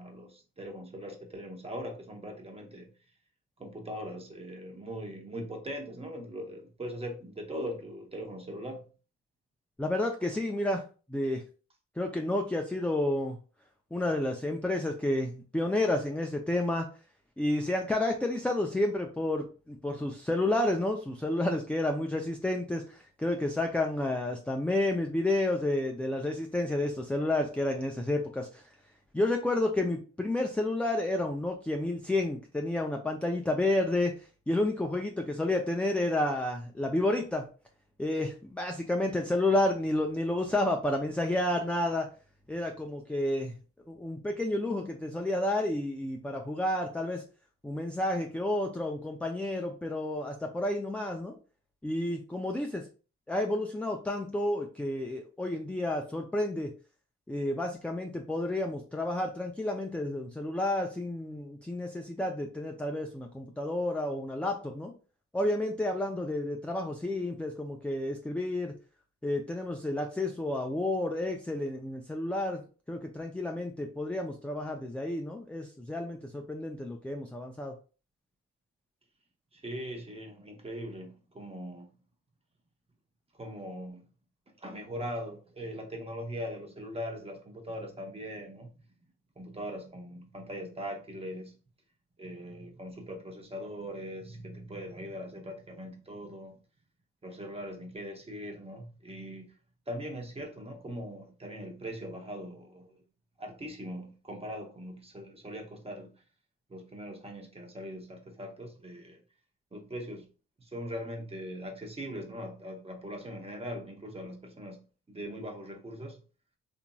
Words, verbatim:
a los teléfonos celulares que tenemos ahora, que son prácticamente computadoras eh, muy, muy potentes, ¿no? Lo- Puedes hacer de todo en tu teléfono celular. La verdad que sí, mira, de, creo que Nokia ha sido una de las empresas que pioneras en este tema y se han caracterizado siempre por, por sus celulares, ¿no? Sus celulares que eran muy resistentes. Creo que sacan ah, hasta memes, videos de, de la resistencia de estos celulares que eran en esas épocas. Yo recuerdo que mi primer celular era un Nokia mil cien que tenía una pantallita verde y el único jueguito que solía tener era la Viborita. Eh, básicamente el celular ni lo, ni lo usaba para mensajear, nada. Era como que un pequeño lujo que te solía dar y, y para jugar, tal vez un mensaje que otro, a un compañero, pero hasta por ahí nomás, ¿no? Y como dices, ha evolucionado tanto que hoy en día sorprende. Eh, básicamente podríamos trabajar tranquilamente desde un celular sin, sin necesidad de tener tal vez una computadora o una laptop, ¿no? Obviamente hablando de, de trabajos simples como que escribir, eh, tenemos el acceso a Word, Excel en, en el celular, creo que tranquilamente podríamos trabajar desde ahí, ¿no? Es realmente sorprendente lo que hemos avanzado. Sí, sí, increíble cómo, cómo ha mejorado eh, la tecnología de los celulares, de las computadoras también, ¿no? Computadoras con pantallas táctiles, eh, con superprocesadores que te pueden ayudar a hacer prácticamente todo. Los celulares, ni qué decir, ¿no? Y también es cierto, ¿no? Como también el precio ha bajado hartísimo comparado con lo que se- solía costar los primeros años que han salido estos artefactos. Eh, los precios son realmente accesibles, ¿no? A, a la población en general, incluso a las personas de muy bajos recursos.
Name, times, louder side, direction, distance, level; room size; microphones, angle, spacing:
voice 1, 0.0-2.9 3.6-8.9 79.5-81.9 83.3-84.1 84.6-88.8 89.4-91.6 92.2-96.6 97.2-99.5 99.9-103.0 103.4-106.1 106.7-109.2 109.7-110.3 110.6-114.8 115.1-116.2, equal, 20° right, 0.8 m, -41 dB
voice 2, 9.8-10.8 11.1-11.4 12.0-13.4 13.9-16.9 17.4-28.6 29.1-37.5 38.0-42.1 42.5-43.6 43.9-47.2 47.6-51.4 51.8-52.8 53.3-56.7 57.3-64.9 65.3-68.7 69.2-72.6 72.9-77.7, left 1 dB, 5° left, 0.4 m, -30 dB
2.9 x 2.5 x 2.2 m
cardioid pair, 70°, 29 cm